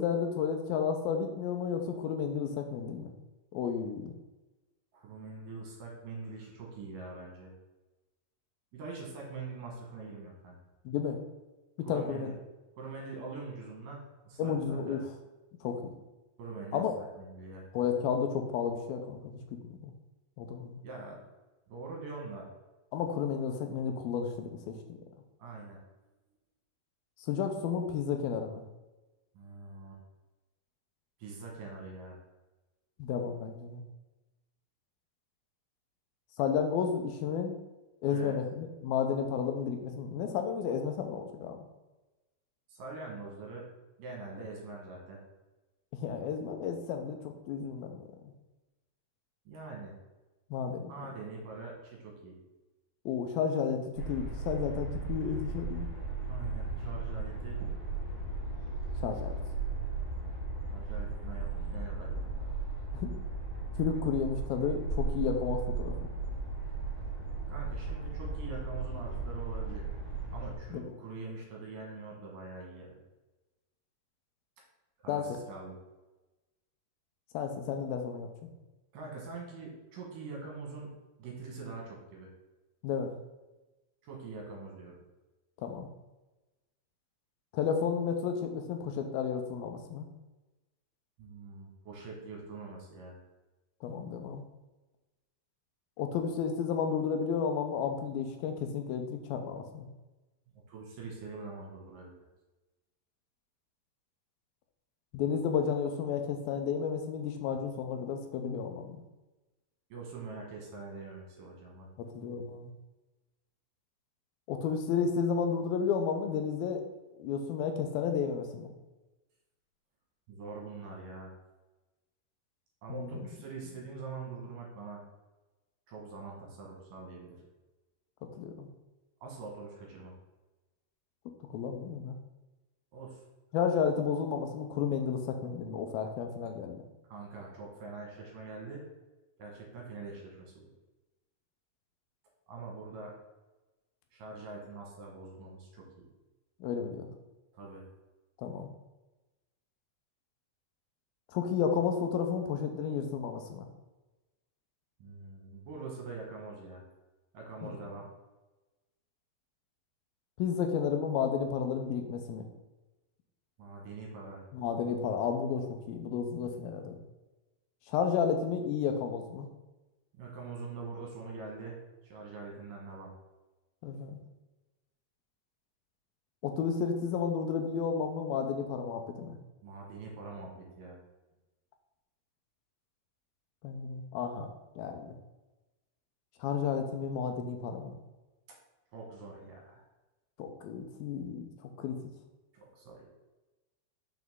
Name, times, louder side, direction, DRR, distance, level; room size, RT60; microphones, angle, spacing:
voice 1, 0.0-3.1 3.5-4.1 10.9-11.2 11.8-12.3 14.4-15.0 15.6-15.9 16.7-17.0 17.7-19.3 19.6-19.9 20.4-20.8 22.9-25.0 27.2-28.6 33.0-33.8 36.4-37.6 38.0-41.6 45.9-48.0 50.5-50.9 53.1-55.9 59.0-59.3 62.9-63.1 63.8-66.1 70.7-70.9 75.1-75.4 77.3-78.5 82.8-83.1 85.6-85.9 87.5-90.1 93.8-94.4 96.0-99.9 105.1-109.0 112.0-112.7 114.5-116.8 117.2-118.7 122.9-123.3 128.4-128.7 131.5-132.2 133.5-136.8 146.6-147.1 148.4-148.7 151.3-153.7 157.6-157.7 160.4-162.5 164.5-167.0 167.9-169.5 173.8-174.2 176.4-179.4 183.6-184.5 184.8-185.1 186.4-187.9 190.4-192.0, left 7 dB, 85° left, 5 dB, 2.4 m, -32 dB
voice 2, 4.9-7.5 8.7-10.6 11.8-12.3 12.8-15.0 16.4-17.6 20.8-21.3 21.7-22.5 25.4-25.8 29.3-30.0 31.2-32.2 38.1-38.3 42.7-43.6 44.0-45.2 49.5-49.9 50.9-52.4 56.3-57.7 60.7-62.5 67.5-69.8 70.3-73.0 75.0-75.7 78.9-80.9 81.2-82.3 84.0-85.0 91.2-93.2 100.7-102.1 109.9-111.9 120.3-121.3 122.8-125.0 125.9-127.4 129.2-130.1 132.9-133.2 137.1-138.8 139.4-140.7 142.5-143.1 144.1-146.1 147.5-147.9 155.0-156.8 157.3-158.1 163.6-164.4 170.2-173.1 179.6-181.0 188.9-189.8 192.5-193.1, right 4 dB, 65° right, -1 dB, 2.9 m, -44 dB
sound 1, 54.0-70.6, right 3 dB, 40° left, 3.1 m, -36 dB
6.2 x 5.8 x 3.6 m, 1.1 s
omnidirectional pair, 4.4 m